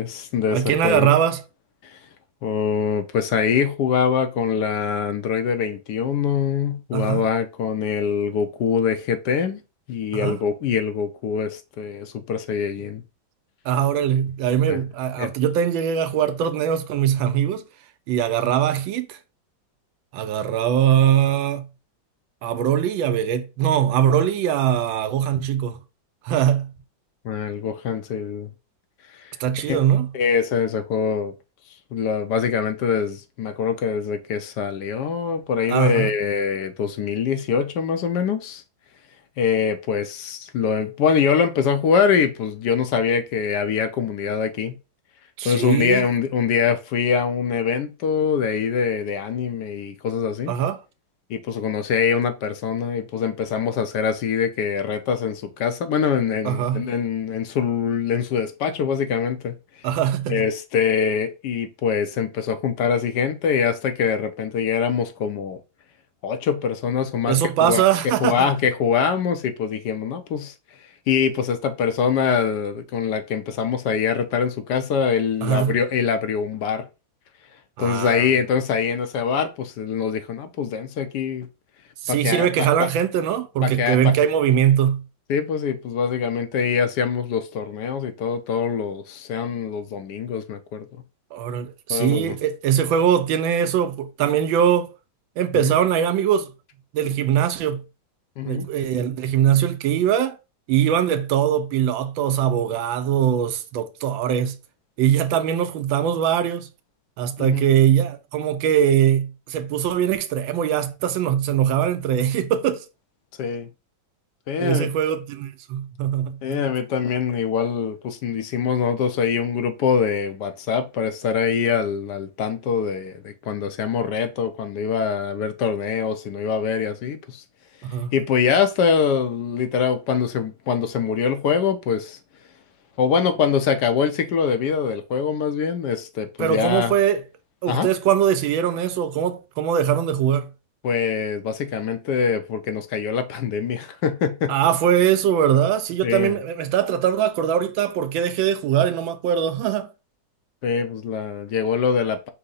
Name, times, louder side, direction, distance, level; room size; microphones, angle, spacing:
voice 1, 0.0-1.1 1.8-2.0 2.4-9.6 9.9-13.0 14.7-14.8 15.2-15.3 27.2-28.5 29.1-29.3 29.7-29.8 30.1-31.3 31.9-38.6 39.4-44.8 45.4-50.5 51.3-59.6 60.3-65.6 66.2-70.5 71.1-76.9 77.8-81.5 82.1-82.9 83.6-84.1 85.3-90.9 91.9-92.4 95.5-95.7 98.4-98.7 107.4-107.7 113.4-113.7 114.5-114.9 116.4-127.4 128.1-132.2 133.0-136.9 137.7-137.9 140.8-144.6 146.0-146.3 150.6-152.3, left 6 dB, 70° left, 1.1 m, -23 dB
voice 2, 0.5-1.4 6.9-7.2 10.2-10.4 13.7-17.6 18.1-19.2 20.1-21.7 22.4-25.8 26.2-26.7 29.4-30.1 35.7-36.1 45.4-46.1 50.5-50.8 56.4-56.8 59.8-60.4 67.3-68.5 75.4-75.8 77.8-78.3 82.0-85.0 91.3-94.9 95.4-96.5 96.9-97.8 98.4-100.4 100.7-104.6 105.0-106.7 107.2-112.8 114.6-116.6 127.8-128.1 136.4-137.2 137.6-140.5 144.5-149.9, right 9 dB, 80° right, 1.3 m, -21 dB
5.6 x 2.1 x 3.8 m
omnidirectional pair, 2.1 m